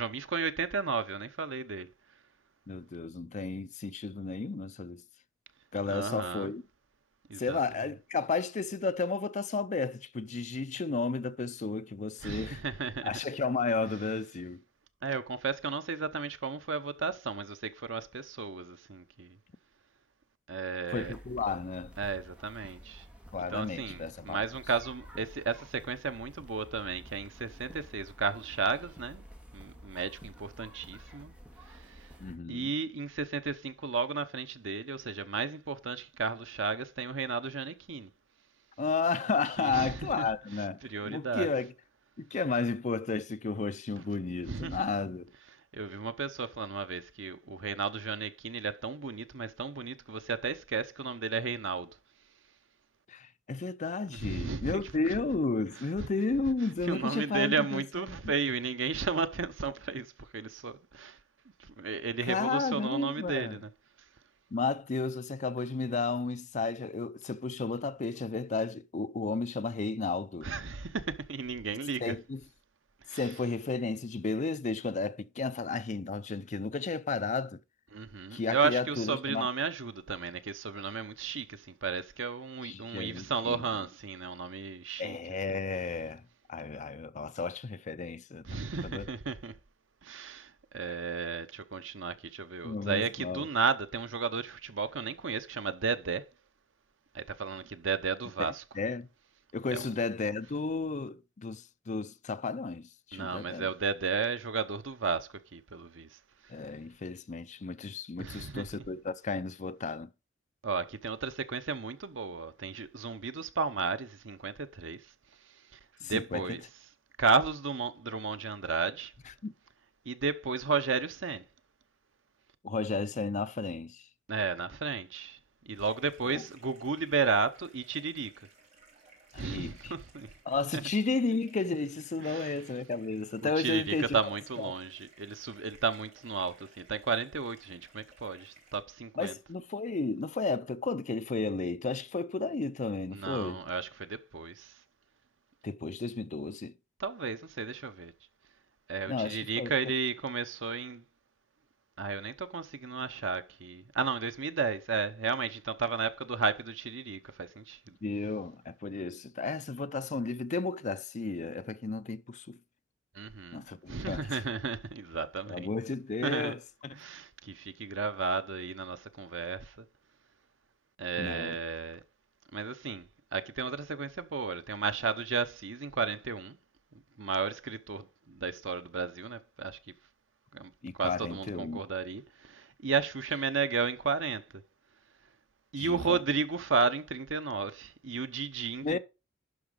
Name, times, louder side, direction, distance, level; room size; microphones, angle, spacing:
voice 1, 0.0-1.9 5.9-6.5 7.3-7.6 12.2-13.1 15.0-19.4 20.5-21.1 22.0-23.0 23.5-29.2 29.5-31.3 31.7-32.1 32.5-38.1 39.6-40.2 40.8-41.5 44.5-44.8 45.7-51.9 54.2-54.8 55.1-55.2 56.0-56.1 56.8-61.2 61.6-63.7 70.4-72.1 73.1-73.3 77.9-85.2 88.4-89.5 90.0-96.2 97.1-98.6 99.7-99.9 103.1-106.1 108.2-108.7 110.6-115.0 115.7-116.6 117.2-119.1 120.1-121.4 124.3-125.4 125.6-128.5 129.3-130.3 130.7-130.8 132.2-132.5 133.4-139.3 143.1-144.7 147.0-148.1 148.9-151.0 152.0-157.9 163.1-165.7 166.2-166.5 166.9-169.8 171.0-172.0 172.5-176.6 177.2-179.8 180.5-180.7 181.0-184.4 185.7-189.0, right 5 dB, 75° right, 0.8 m, -33 dB
voice 2, 2.7-5.0 5.7-6.6 7.4-12.6 13.0-14.6 20.9-21.9 23.3-24.4 32.2-32.7 38.8-41.7 42.2-45.3 53.1-58.3 62.2-63.6 64.5-70.5 72.0-72.4 73.1-77.6 78.3-79.5 82.6-83.7 85.0-86.2 86.5-89.1 90.9-91.0 92.6-93.5 98.8-99.1 99.5-103.7 106.5-110.1 116.0-116.5 119.4-119.5 122.6-124.0 126.3-126.4 129.3-129.9 130.5-134.0 134.6-134.7 139.2-143.6 145.6-146.7 149.1-149.7 158.0-162.6 163.5-164.4 165.5-166.9 171.2-171.6 180.8-181.8 185.8-186.2 188.8-189.0, left 4 dB, 40° left, 0.5 m, -33 dB
sound 1, 20.9-32.4, equal, 5° right, 1.8 m, -51 dB
sound 2, 125.7-138.8, right 3 dB, 40° right, 3.5 m, -60 dB
11.5 x 4.9 x 5.1 m
head